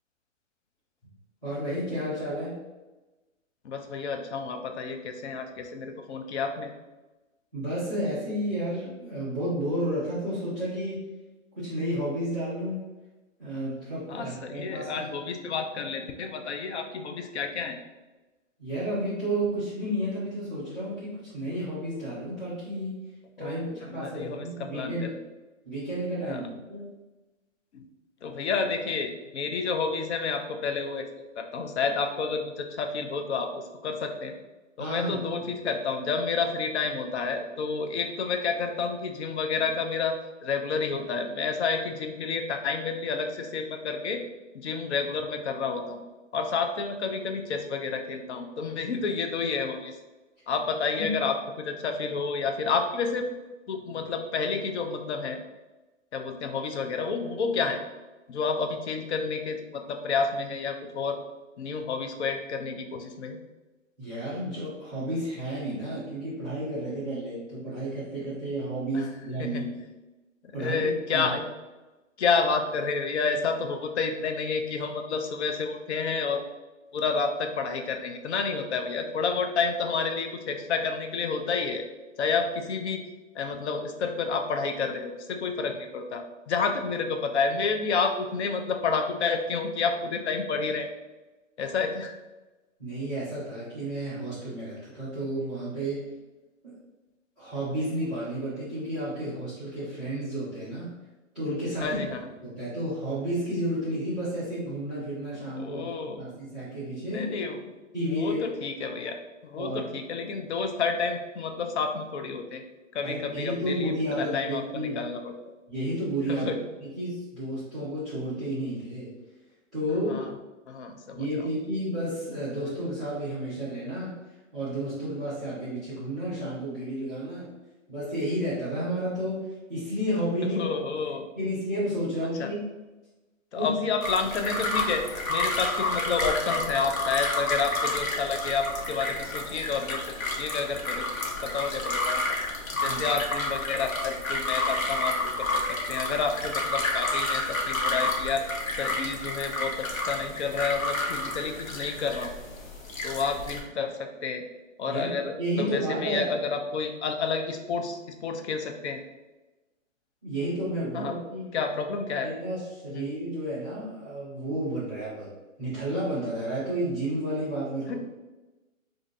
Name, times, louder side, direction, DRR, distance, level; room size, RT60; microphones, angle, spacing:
voice 1, 1.4-2.6 7.5-11.1 11.5-12.9 13.4-15.1 18.6-23.0 23.4-25.1 25.6-26.9 34.8-35.4 50.9-51.1 64.0-69.7 70.5-71.3 92.8-96.1 96.6-96.7 97.4-100.9 101.3-102.0 102.4-105.8 106.2-107.3 107.9-108.4 109.6-109.9 113.0-115.0 115.7-116.5 116.8-119.1 119.7-120.2 121.1-124.2 124.5-127.5 127.9-130.6 131.4-132.6 133.6-133.7 142.8-143.1 154.8-156.3 160.2-161.5 162.2-165.3 165.6-167.9, right 1 dB, ahead, -21 dB, 0.4 m, -31 dB
voice 2, 3.6-6.7 14.1-17.8 23.4-25.1 26.2-26.4 27.7-27.9 28.2-31.1 31.4-34.3 34.8-44.2 44.5-46.0 46.3-50.0 50.5-53.3 53.7-55.4 56.1-57.8 58.3-61.2 61.6-63.4 68.9-69.1 69.4-69.6 70.4-71.5 72.2-76.4 76.9-81.9 82.2-83.0 83.3-90.9 91.6-92.2 101.8-102.3 105.6-106.3 107.1-107.6 108.1-109.2 109.4-112.6 112.9-115.3 116.3-116.6 120.0-120.3 120.7-121.5 130.4-131.3 132.4-132.5 133.5-141.1 141.4-142.4 142.7-148.5 148.8-152.3 153.0-154.4 154.8-159.0 160.9-161.1 161.5-162.3 162.9-163.1 167.9-168.0, left 5 dB, 55° left, 5 dB, 0.6 m, -30 dB
sound 1, 134.0-153.6, left 2 dB, 90° left, 0.8 m, -30 dB
2.5 x 2.5 x 3.9 m, 1.1 s
hypercardioid pair, 140°, 39 cm